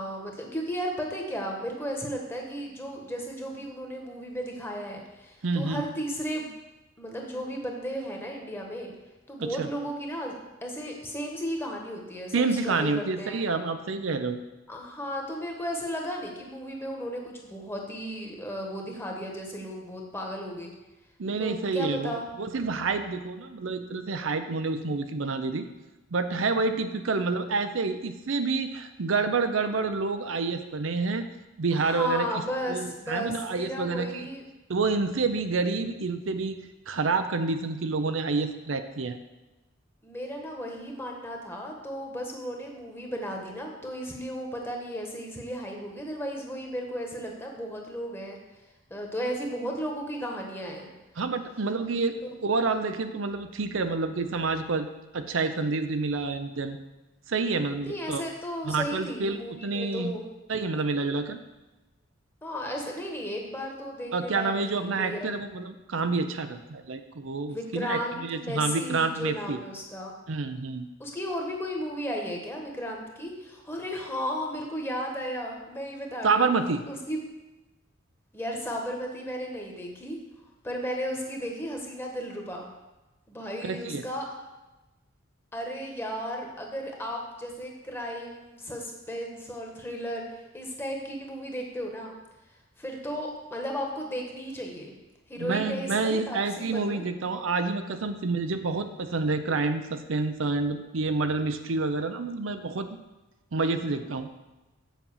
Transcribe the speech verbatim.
हाँ, मतलब क्योंकि यार पता है क्या मेरे को ऐसा लगता है कि जो जैसे जो भी उन्होंने मूवी में दिखाया है, हुँ, तो हुँ। हर तीसरे मतलब जो भी बंदे हैं ना इंडिया में, तो अच्छा, बहुत लोगों की ना ऐसे सेम सी ही कहानी होती है, सेम सभी सी कहानी स्ट्रगल होती है, करते सही हैं। है आप आप सही कह रहे हो। हाँ, तो मेरे को ऐसा लगा नहीं कि मूवी में उन्होंने कुछ बहुत ही अ, वो दिखा दिया जैसे लोग बहुत पागल हो गए। नहीं, तो नहीं, क्या सही है वो। पता। वो सिर्फ़ हाइप देखो ना, मतलब एक तरह से हाइप उन्होंने उस मूवी की बना दी थी। बट है वही टिपिकल, मतलब ऐसे ही इससे भी गड़बड़-गड़बड़ लोग आईएएस बने हैं, बिहार वगैरह की हाँ स्कूल बस है भी ना बस आईएएस मेरा वगैरह की, वही। तो वो इनसे भी गरीब, इनसे भी खराब कंडीशन के लोगों ने आईएएस क्रैक किया है। मेरा ना वही मानना था, तो बस उन्होंने मूवी बना दी ना, तो इसलिए वो पता नहीं ऐसे इसलिए हाइप हो गई, अदरवाइज वही मेरे को ऐसे लगता है बहुत लोग हैं। अ, तो ऐसी बहुत लोगों की कहानियां हैं। हाँ, बट मतलब कि तो ओवरऑल देखें तो मतलब ठीक है, मतलब कि समाज को अच्छा एक संदेश भी मिला है, देन सही है नहीं मतलब ऐसे तो अ, हाँ, सही ट्वेल्थ थी फेल मूवी उतनी में तो। सही है मतलब मिला-जुला कर। हाँ ऐसे नहीं नहीं, एक बार तो अ, देखने क्या नाम है लायक जो थी, अपना बढ़िया एक्टर है वो थी। मतलब काम भी अच्छा करता है, लाइक वो उसकी ना एक्टिंग विक्रांत भी अच्छी, हाँ, मैसी विक्रांत जो मैसी। नाम है उसका। हुँ, हुँ। उसकी और भी कोई मूवी आई है क्या विक्रांत की? अरे हाँ मेरे को याद आया, मैं ही बता रही हूँ साबरमती। उसकी। यार साबरमती मैंने नहीं देखी, पर मैंने उसकी देखी हसीना दिलरुबा। भाई कैसी है? उसका, अरे यार अगर आप जैसे क्राइम सस्पेंस और थ्रिलर इस टाइप की मूवी देखते हो ना, फिर तो मतलब आपको देखनी ही चाहिए। मैं हीरोइन है मैं इसमें इस तापसी ऐसी मूवी पन्नू। देखता हूँ आज ही मैं कसम से, मुझे बहुत पसंद है क्राइम सस्पेंस एंड ये मर्डर मिस्ट्री वगैरह ना, मतलब मैं बहुत मज़े से देखता हूँ।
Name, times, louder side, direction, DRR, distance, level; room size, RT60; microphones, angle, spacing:
voice 1, 0.0-6.5 7.0-8.9 9.3-10.3 10.6-13.5 14.7-20.7 21.4-22.2 31.7-34.4 40.0-48.4 48.9-50.9 57.8-60.3 62.4-65.3 67.5-70.1 71.0-76.5 76.9-77.2 78.3-80.2 80.6-82.7 83.3-84.3 85.5-90.2 90.5-92.1 92.8-94.9 95.3-97.1, equal, 10° left, 0 dB, 1.4 m, -34 dB
voice 2, 5.4-5.8 9.4-9.7 12.3-14.4 21.2-25.7 26.1-31.2 31.6-32.3 32.7-34.3 34.7-36.6 36.9-39.2 51.2-54.9 55.1-56.8 57.3-58.2 58.6-60.1 60.5-61.4 64.1-69.6 70.3-70.9 76.2-76.8 83.6-84.0 95.4-102.9 103.5-104.3, right 4 dB, 75° right, 8 dB, 0.6 m, -28 dB
7.3 x 5.4 x 7.2 m, 1.1 s
head